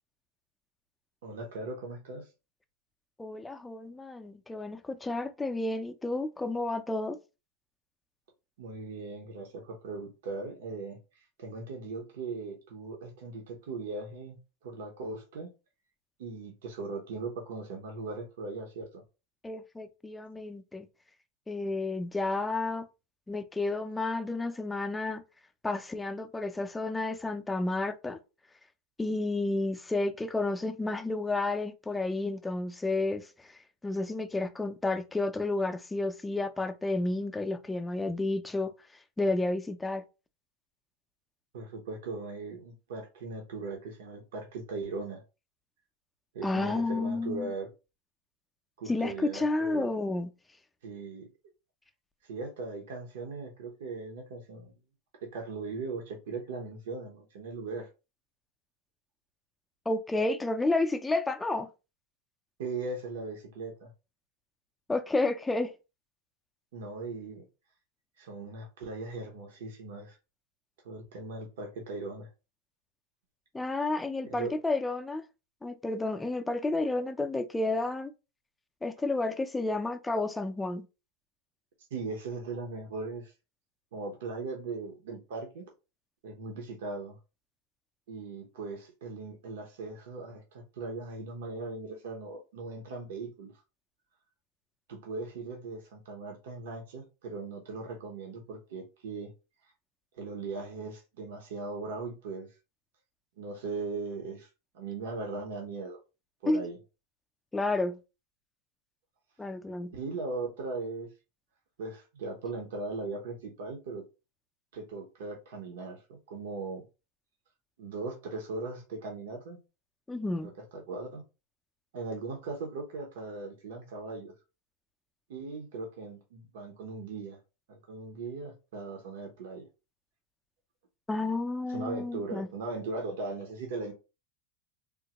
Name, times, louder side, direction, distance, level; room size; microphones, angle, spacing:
voice 1, 1.2-2.3 8.6-11.0 11.4-14.4 14.6-15.5 16.2-19.0 41.5-45.2 46.3-47.7 48.8-49.9 50.8-51.3 52.2-54.7 55.2-57.9 62.6-63.9 66.7-67.4 68.2-70.2 70.8-72.3 74.3-74.5 81.9-83.3 83.9-85.7 86.2-87.2 88.1-93.5 94.9-99.3 100.1-102.5 103.4-104.5 104.7-106.0 106.4-106.8 109.9-111.1 111.8-114.0 114.7-116.8 117.8-119.6 120.7-121.2 121.9-124.3 125.3-127.4 127.7-129.7 131.7-133.9, right 3 dB, 80° right, 0.9 m, -39 dB
voice 2, 3.2-7.2 19.4-20.9 21.5-22.9 23.3-25.2 25.6-28.2 29.0-38.7 39.2-40.0 46.4-47.5 48.9-50.3 59.9-61.7 64.9-65.7 73.5-75.2 75.6-78.1 78.8-80.8 106.5-106.6 107.5-108.0 109.4-109.9 120.1-120.5 131.1-132.5, left 2 dB, 10° left, 0.4 m, -31 dB
3.6 x 2.1 x 2.9 m
supercardioid pair, 125°, 0 cm